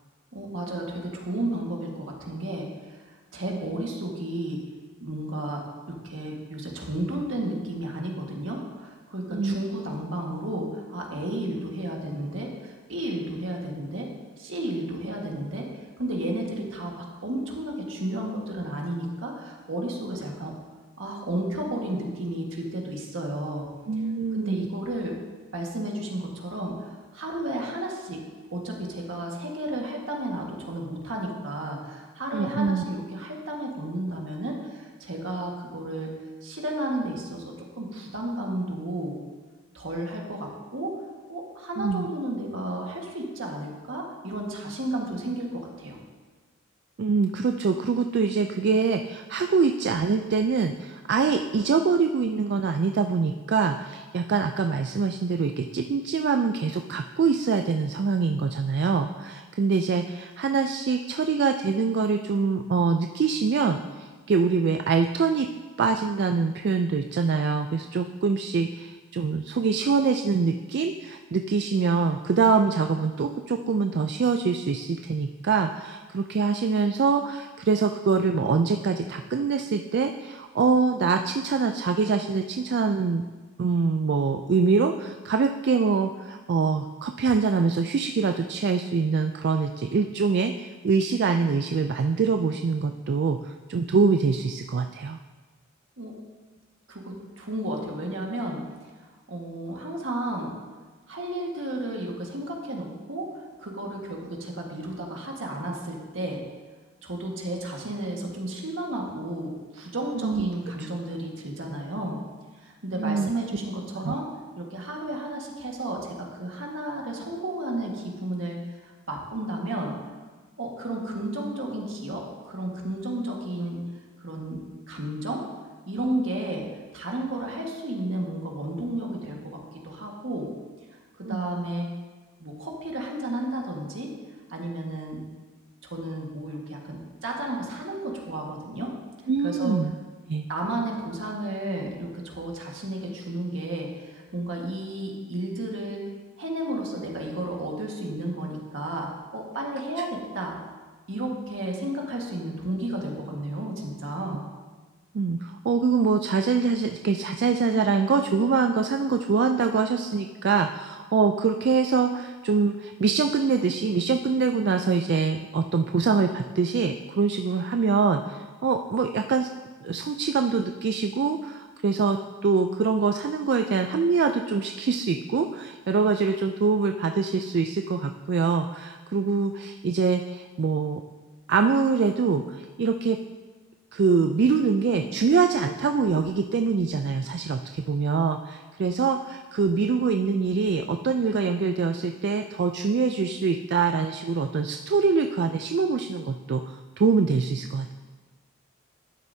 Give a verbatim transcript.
어 맞아요. 되게 좋은 방법일 것 같은 게 제 머릿속이 뭔가 이렇게 요새 정돈된 느낌이 아니거든요. 그러니까 음. 중구난방으로 '아 A 일도 해야 되는데 B 일도 해야 되는데 C 일도 해야 되는데' 근데 얘네들이 다 막 엄청나게 중요한 것들은 아니니까 머릿속에서 약간 아 엉켜버린 느낌이 들 때도 있어요. 근데 음. 이거를 말씀해 주신 것처럼 하루에 하나씩 어차피 제가 세 개를 할당해 놔도 저는 못하니까 하루에 하나씩 음음. 이렇게 할당해 놓는다면은 제가 그거를 실행하는 데 있어서 쪼끔 부담감도 덜 할 것 같고 '어 하나 음. 정도는 내가 할 수 있지 않을까?' 이런 자신감도 생길 것 같아요. 음 그렇죠. 그리고 또 이제 그게 하고 있지 않을 때는 아예 잊어버리고 있는 건 아니다 보니까 약간 아까 말씀하신 대로 이렇게 찜찜함은 계속 갖고 있어야 되는 상황인 거잖아요. 근데 이제 하나씩 처리가 되는 거를 좀 어 느끼시면 이게 우리 왜 알턴이 빠진다는 표현도 있잖아요. 그래서 쪼끔씩 좀 속이 시원해지는 느낌 느끼시면 그다음 작업은 또 쪼끔은 더 쉬워질 수 있을 테니까 그렇게 하시면서 그래서 그거를 뭐 언제까지 다 끝냈을 때 어 나 칭찬하 자기 자신을 칭찬하는 음 뭐 의미로 가볍게 뭐 어 커피 한 잔 하면서 휴식이라도 취할 수 있는 그런 이제 일종의 의식 아닌 의식을 만들어 보시는 것도 좀 도움이 될 수 있을 것 같아요. 어 그거 좋은 것 같아요. 왜냐하면 어 항상 할 일들을 이렇게 생각해 놓고 그거를 결국에 제가 미루다가 하지 않았을 때 저도 제 자신에 대해서 좀 실망하고 음 부정적인 그쵸. 감정들이 들잖아요. 근데 음 말씀해 주신 그쵸. 것처럼 이렇게 하루에 하나씩 해서 제가 그 하나를 성공하는 기분을 맛본다면 어 그런 긍정적인 기억 그런 긍정적인 그런 감정 이런 게 다른 거를 할 수 있는 뭔가 원동력이 될 것 같기도 하고 음. 그다음에 뭐 커피를 한 잔 한다든지 아니면은 저는 뭐 이렇게 약간 짜잘한 거 사는 거 좋아하거든요. 그래서 음 네. 나만의 보상을 이렇게 저 자신에게 주는 게 뭔가 이 일들을 해냄으로써 내가 이거를 얻을 수 있는 거니까 '어 빨리 그쵸. 해야겠다.' 이렇게 생각할 수 있는 동기가 될 것 같네요 진짜. 음. 어 그리고 뭐 자잘자잘 이렇게 자잘자잘한 거 조그마한 거 사는 거 좋아한다고 하셨으니까 어 그렇게 해서 좀 미션 끝내듯이 미션 끝내고 나서 이제 어떤 보상을 받듯이 그런 식으로 하면 어 뭐 약간 스 성취감도 느끼시고 그래서 또 그런 거 사는 거에 대한 합리화도 좀 시킬 수 있고 여러 가지로 좀 도움을 받으실 수 있을 것 같고요. 그리고 이제 뭐 아무래도 이렇게 그 미루는 게 중요하지 않다고 여기기 때문이잖아요 사실 어떻게 보면. 그래서 그 미루고 있는 일이 어떤 일과 연결되었을 때 '더 중요해질 수 있다.'라는 식으로 어떤 스토리를 그 안에 심어 보시는 것도 도움은 될 수 있을 것 같아요.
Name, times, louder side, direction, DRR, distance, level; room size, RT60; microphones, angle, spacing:
voice 1, 0.3-4.6 5.0-14.1 14.4-20.5 21.0-23.6 24.3-25.2 25.5-36.1 36.4-39.2 39.7-41.0 41.3-46.0 96.0-96.1 96.9-98.6 99.3-100.5 101.1-106.4 107.0-112.2 112.6-119.9 120.6-123.8 124.2-125.4 125.9-126.7 126.9-130.5 131.1-131.9 132.4-134.1 134.5-135.2 135.8-138.9 139.4-139.8 140.5-146.1 146.4-150.6 151.1-154.5, right 1 dB, 80° right, 0 dB, 1.6 m, -32 dB
voice 2, 23.9-24.7 32.3-32.8 41.8-42.1 47.0-65.5 65.8-83.2 83.6-95.2 110.2-110.5 110.8-110.9 112.9-113.3 114.0-114.1 131.2-131.5 139.3-139.9 140.3-140.5 155.1-169.5 169.8-181.0 181.5-183.2 183.9-197.9, right 5 dB, 60° right, 6 dB, 0.3 m, -24 dB
11.5 x 9.5 x 2.7 m, 1.4 s
head